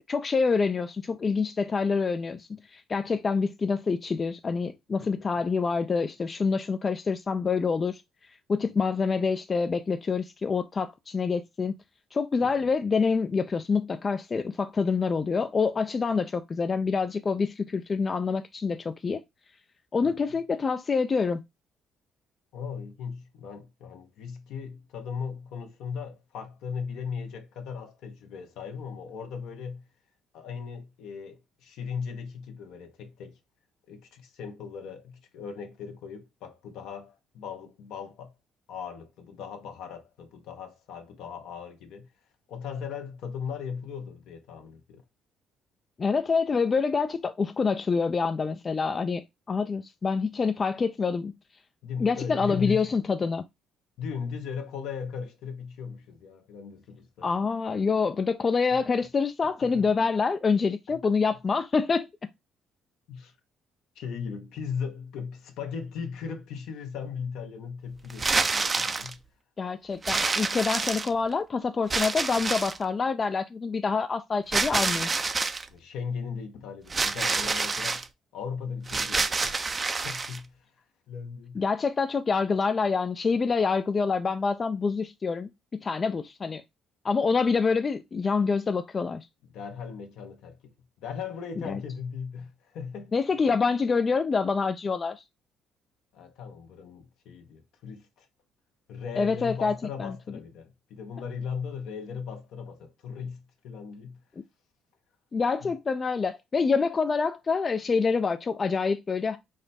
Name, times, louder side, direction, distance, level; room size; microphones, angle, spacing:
voice 1, 0.0-8.0 8.5-11.7 12.1-19.2 19.9-21.4 46.0-51.3 52.0-53.4 57.2-62.1 69.6-75.1 81.5-86.6 87.0-89.3 91.7-91.8 93.1-95.2 99.2-100.1 105.3-109.4, left 5 dB, 35° left, 0.4 m, -26 dB
voice 2, 20.0-20.4 22.5-29.8 30.3-33.4 33.9-38.3 38.7-42.1 42.5-45.0 51.8-52.9 54.0-57.4 58.7-59.1 59.6-59.9 60.9-61.0 63.1-63.3 63.9-69.2 75.7-78.1 78.3-79.6 80.0-80.7 81.1-81.6 89.5-90.7 91.0-93.1 96.1-98.3 98.9-104.2 105.6-105.7, left 6 dB, 75° left, 1.1 m, -38 dB
sound 1, 68.1-69.1 70.0-71.3 71.9-72.8 74.5-75.6 76.9-78.0 78.9-80.4, right 4 dB, 30° right, 0.6 m, -27 dB
4.8 x 2.2 x 4.2 m
supercardioid pair, 65°, 0 cm